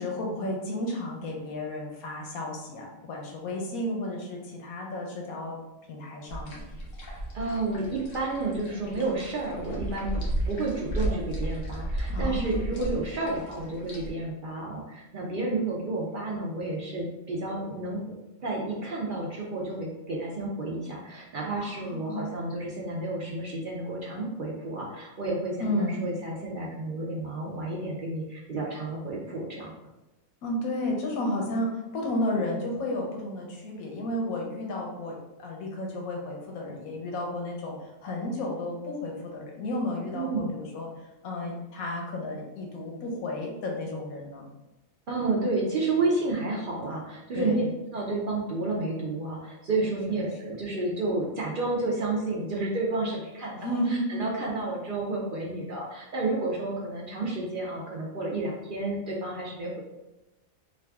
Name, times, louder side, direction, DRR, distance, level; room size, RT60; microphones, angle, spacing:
voice 1, 0.0-5.6 5.9-6.6 12.1-12.6 21.6-22.3 25.6-26.0 30.4-37.8 38.0-40.9 41.2-44.5 47.3-47.6 53.6-54.2 54.5-54.6, left 1 dB, 90° left, 0 dB, 1.2 m, -32 dB
sound 1, 6.3-14.1, right 1 dB, 65° left, 1.1 m, -34 dB
voice 2, 7.3-18.0 18.4-29.7 40.1-40.5 45.1-47.6 47.9-59.8, right 2 dB, 65° right, -3 dB, 0.5 m, -31 dB
3.1 x 2.4 x 3.4 m, 0.99 s
omnidirectional pair, 1.5 m